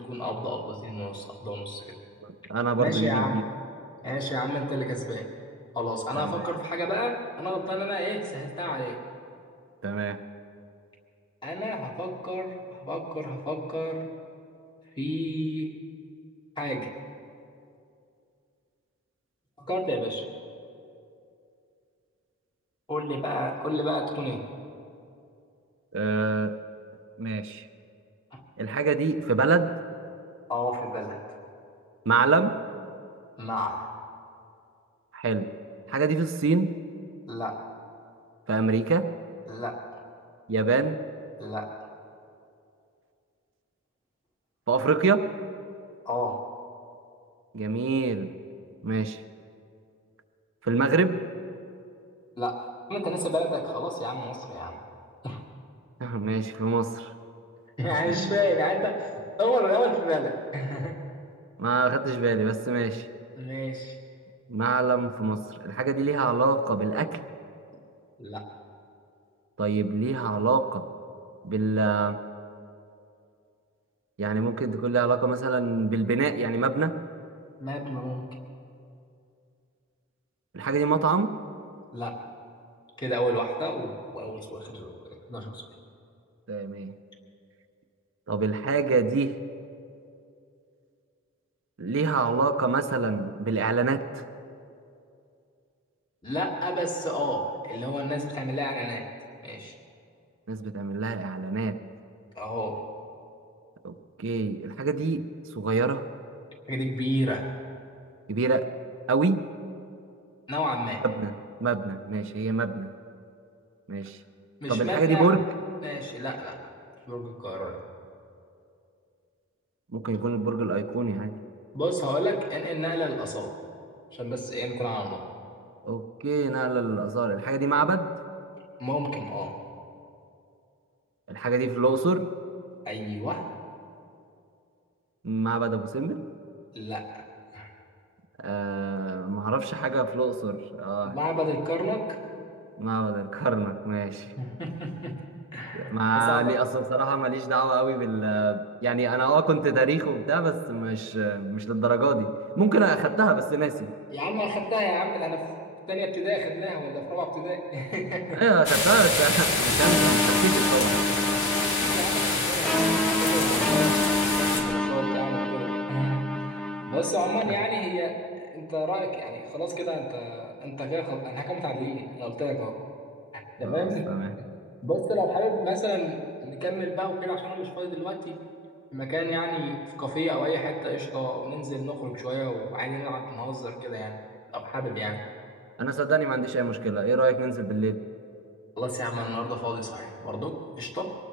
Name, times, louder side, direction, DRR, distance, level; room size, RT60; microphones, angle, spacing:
voice 1, 0.0-1.8 2.8-3.4 4.0-5.3 5.7-9.0 11.4-14.0 15.0-15.7 16.6-16.9 19.6-20.2 22.9-24.4 28.3-28.4 30.5-31.2 33.4-33.9 37.3-37.6 39.5-39.8 41.4-41.7 46.1-46.4 52.4-54.8 55.2-55.4 57.8-59.1 59.4-60.9 63.4-63.9 68.2-68.4 77.6-78.3 81.9-82.2 83.0-85.0 85.3-85.6 96.2-99.0 99.4-99.7 102.4-102.8 106.7-107.5 110.5-111.0 114.6-115.3 115.8-116.6 117.1-117.8 121.7-123.5 124.1-125.2 128.8-129.5 132.9-133.5 136.8-137.2 137.5-137.7 141.0-142.2 144.4-145.2 145.5-146.0 146.3-146.6 154.1-155.4 155.9-158.4 161.8-163.9 164.4-172.7 173.3-174.1 174.8-178.4 178.9-184.2 184.5-185.2 188.8-191.1, equal, 20° left, -1 dB, 1.9 m, -30 dB
voice 2, 2.5-3.4 6.1-6.5 9.8-10.2 25.9-26.5 27.2-27.6 28.6-29.7 32.1-32.5 35.1-35.5 35.9-36.7 38.5-39.1 40.5-41.0 44.7-45.2 47.5-48.4 48.8-49.2 50.6-51.2 56.0-57.1 58.0-58.4 61.6-63.1 64.5-67.3 69.6-70.8 71.4-72.2 74.2-76.9 80.5-81.3 86.5-86.9 88.3-89.3 91.8-94.3 100.5-101.8 103.8-105.2 105.6-106.0 108.3-108.6 109.1-109.4 111.0-111.3 111.6-112.9 113.9-114.2 114.7-115.4 119.9-121.3 125.8-128.1 131.3-132.3 135.2-136.2 138.4-141.2 142.8-144.3 145.7-153.9 158.4-161.0 173.6-174.3 185.8-188.0, right 4 dB, 65° right, 8 dB, 0.6 m, -25 dB
sound 1, 158.6-164.6, left 2 dB, 60° left, 2.7 m, -26 dB
sound 2, 159.8-167.4, left 1 dB, 5° left, 0.4 m, -28 dB
23.5 x 18.5 x 3.3 m, 2.5 s
head